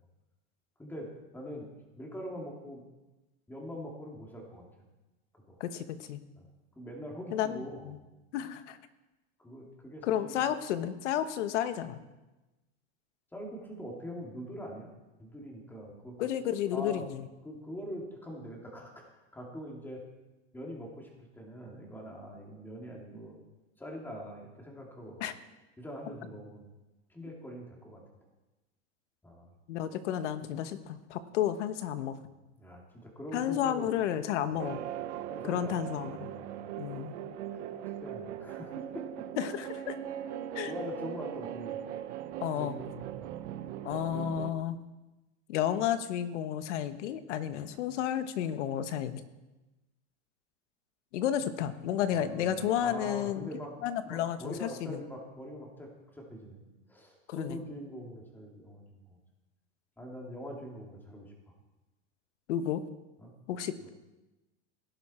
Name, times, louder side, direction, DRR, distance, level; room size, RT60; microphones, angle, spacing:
voice 1, 0.8-1.7 2.0-2.8 3.5-4.6 5.3-5.6 6.4-6.5 6.8-7.9 8.4-8.5 9.4-10.4 13.3-14.9 15.2-16.1 16.7-17.0 17.4-20.0 20.5-23.4 23.8-25.2 25.8-26.7 27.1-28.0 29.2-29.5 32.6-33.9 35.3-36.7 37.5-39.1 40.3-40.4 40.6-41.8 42.6-43.3 52.1-53.7 54.0-56.6 56.9-59.2 60.0-61.3 63.2-63.3 63.8-63.9, equal, 5° left, -1 dB, 2.8 m, -43 dB
voice 2, 5.6-6.2 7.3-8.0 8.3-8.8 10.0-12.0 16.2-17.3 25.2-25.3 29.7-32.2 33.3-34.8 35.4-36.3 36.8-37.2 39.4-40.0 40.5-40.7 42.4-42.8 43.8-44.8 45.5-49.2 51.1-53.5 53.8-55.0 57.3-57.6 62.5-62.8 63.5-63.9, left 10 dB, 90° left, 11 dB, 1.3 m, -32 dB
sound 1, 34.6-44.5, right 11 dB, 80° right, 1.0 m, -40 dB
17.5 x 11.0 x 4.4 m, 1.1 s
supercardioid pair, 145°, 35 cm